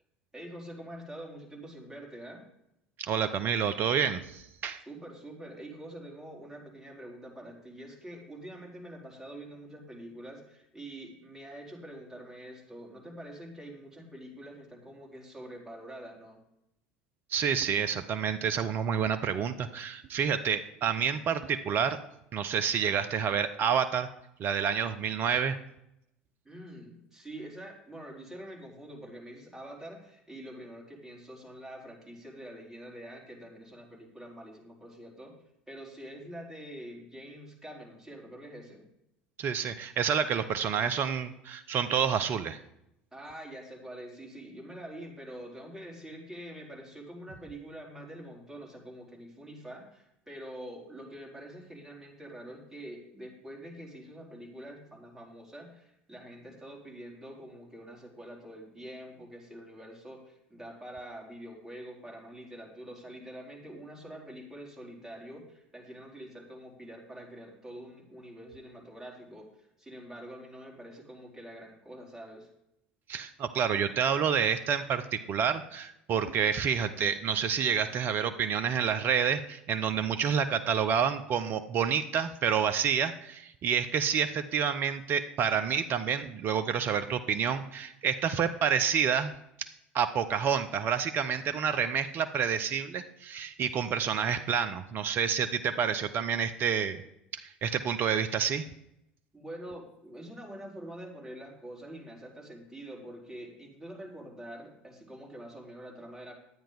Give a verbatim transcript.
Hey José, ¿cómo has estado? Mucho tiempo sin verte, ¿ah? Hola Camilo, ¿todo bien? Súper, súper. Hey José, tengo una pequeña pregunta para ti. Y es que últimamente me la he pasado viendo muchas películas y me ha hecho preguntarme esto. ¿No te parece que hay muchas películas que están como que sobrevaloradas, no? Sí, sí, exactamente, esa es una muy buena pregunta. Fíjate, a mí en particular, no sé si llegaste a ver Avatar, la del año dos mil nueve. Mm, sí, esa, bueno, yo siempre me confundo porque me dices Avatar y lo primero que pienso son las franquicias de la leyenda de Aang, que también es una película malísima, por cierto. Pero si es la de James Cameron, ¿cierto? Creo que es ese. Sí, sí, esa es la que los personajes son, son todos azules. Ah, ya sé cuál es. Sí, sí, yo me la vi, pero tengo que decir que me pareció como una película más del montón, o sea, como que ni fu ni fa. Pero lo que me parece genuinamente raro es que después de que se hizo esa película tan famosa, la gente ha estado pidiendo como que una secuela todo el tiempo, que si el universo da para videojuegos, para más literatura, o sea, literalmente una sola película en solitario la quieren utilizar como pilar para crear todo un universo cinematográfico. Sin embargo, a mí no me parece como que la gran cosa, ¿sabes? No, claro, yo te hablo de esta en particular porque fíjate, no sé si llegaste a ver opiniones en las redes en donde muchos la catalogaban como bonita pero vacía. Y es que sí, efectivamente, para mí también, luego quiero saber tu opinión, esta fue parecida a Pocahontas. Básicamente era una remezcla predecible y con personajes planos. No sé si a ti te pareció también este, este punto de vista así. Bueno, es una buena forma de poner las cosas y me hace hasta sentido porque intento recordar así como que más o menos la trama de la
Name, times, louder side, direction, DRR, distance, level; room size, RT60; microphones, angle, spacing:
voice 1, 0.3-2.4 4.9-16.4 26.4-35.3 35.7-38.9 43.1-72.5 99.3-106.3, right 1 dB, 10° right, -2 dB, 4.4 m, -45 dB
voice 2, 3.0-4.8 17.3-22.0 22.3-24.1 24.4-25.6 39.4-42.6 73.1-89.3 89.6-89.7 89.9-97.0 97.4-98.7, right 7 dB, 45° right, 9 dB, 0.7 m, -28 dB
11.0 x 8.9 x 5.3 m, 0.82 s
figure-of-eight pair, 70°, 5 cm